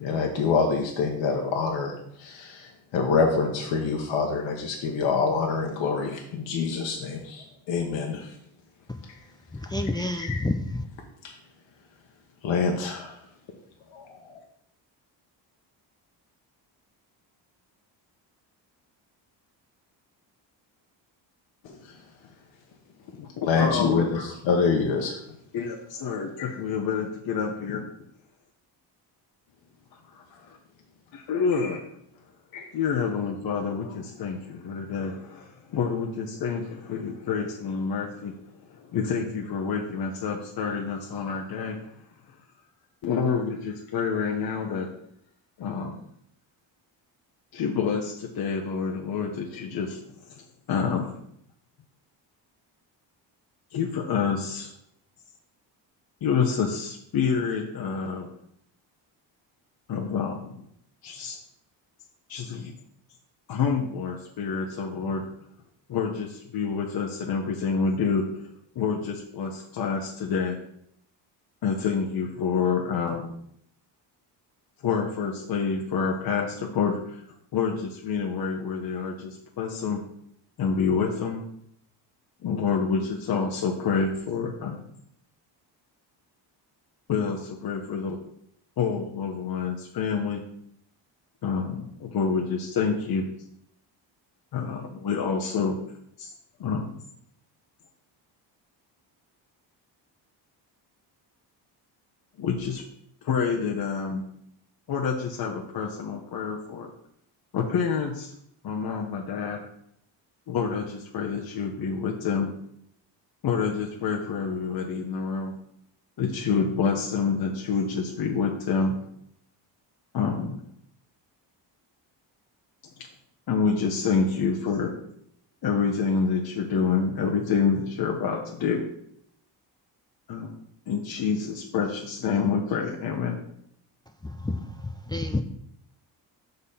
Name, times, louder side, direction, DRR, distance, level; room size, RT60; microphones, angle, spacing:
voice 1, 0.0-1.9 2.2-2.7 2.9-8.3 10.2-10.5 12.4-13.1 13.9-14.0 23.5-25.1 26.4-26.5 31.1-31.2 32.5-32.6, left 5 dB, 75° left, 1 dB, 1.1 m, -26 dB
voice 2, 9.7-10.8 134.2-134.6 135.1-135.4, left 2 dB, 10° left, 5 dB, 0.4 m, -28 dB
voice 3, 23.1-24.1 25.5-27.9 30.1-30.6 31.3-31.8 32.7-38.3 38.7-41.8 43.0-44.9 45.6-46.0 47.5-50.0 50.7-51.2 53.7-54.7 56.2-58.3 59.9-60.6 61.0-61.4 62.3-62.7 63.5-65.2 65.9-68.3 68.8-70.6 71.6-73.3 74.8-77.2 77.5-80.0 80.6-81.4 82.4-84.8 87.1-88.2 88.8-90.4 91.4-93.3 94.5-95.8 96.2-96.3 96.6-96.9 102.4-102.8 103.2-104.2 104.9-106.9 107.5-108.3 108.6-109.6 110.5-112.5 113.4-115.5 116.2-119.0 120.1-120.6 123.5-125.0 125.6-128.9 130.3-130.5 130.9-133.4, left 5 dB, 55° left, 0 dB, 1.0 m, -27 dB
6.4 x 4.0 x 5.5 m, 0.72 s
cardioid pair, 90°, 45 cm